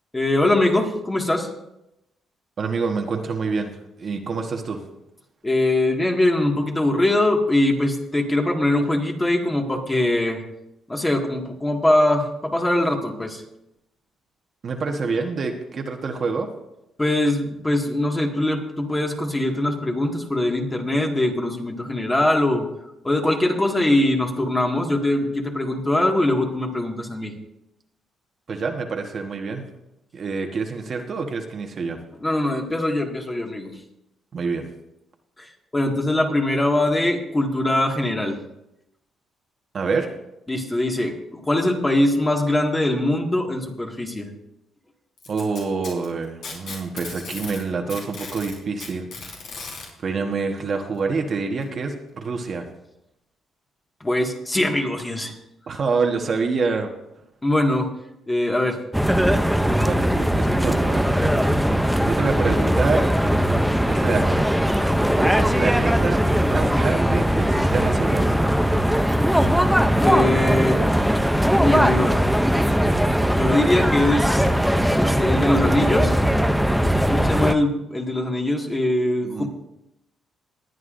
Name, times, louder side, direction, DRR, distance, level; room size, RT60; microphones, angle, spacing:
voice 1, 0.1-1.5 5.4-10.4 10.9-13.4 17.0-22.7 23.0-27.3 32.2-33.7 35.4-38.4 40.5-41.1 41.4-44.3 54.0-55.3 55.7-55.8 57.4-57.9 58.3-58.8 70.0-70.8 71.6-72.2 73.3-74.4 75.0-76.1 77.1-79.5, left 1 dB, 15° left, 1 dB, 2.0 m, -22 dB
voice 2, 2.6-3.7 4.0-4.8 14.6-16.5 28.5-29.7 30.1-32.0 34.3-34.7 39.7-40.1 45.3-49.1 50.0-52.7 55.7-56.9 59.8-61.1 62.0-63.1 63.9-64.4 65.1-68.3 79.2-79.5, right 4 dB, 50° right, 3 dB, 1.4 m, -26 dB
Packing tape duct tape, 45.2-47.6 47.9-49.9 51.0-51.1 51.6-51.7 52.6-52.7, left 4 dB, 70° left, 4.8 m, -36 dB
sound 1, 58.9-77.5, equal, ahead, 0.6 m, -20 dB
21.0 x 9.5 x 2.7 m, 0.86 s
cardioid pair, 90°, 0 cm